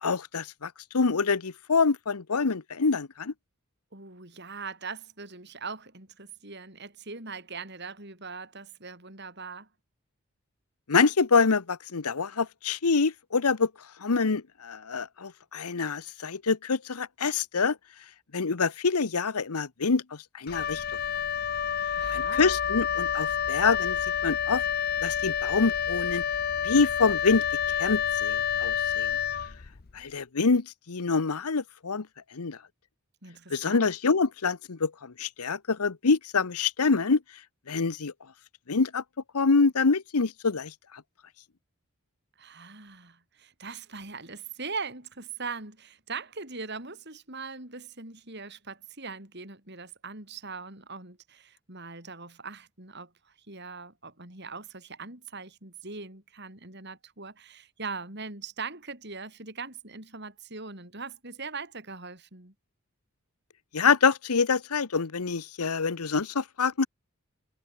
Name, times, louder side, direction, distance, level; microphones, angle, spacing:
voice 1, 0.0-3.3 10.9-13.7 14.0-17.8 18.3-20.8 22.1-24.6 25.0-26.2 26.6-27.4 27.8-29.2 29.9-32.1 32.3-32.6 33.5-37.2 37.7-38.1 38.7-39.0 39.3-40.7 63.7-66.9, left 4 dB, 90° left, 0.9 m, -26 dB
voice 2, 3.9-9.7 22.0-22.6 33.2-33.9 42.4-62.5, right 4 dB, 50° right, 5.2 m, -41 dB
Wind instrument woodwind instrument, 20.5-29.9, left 8 dB, 45° left, 0.6 m, -28 dB
head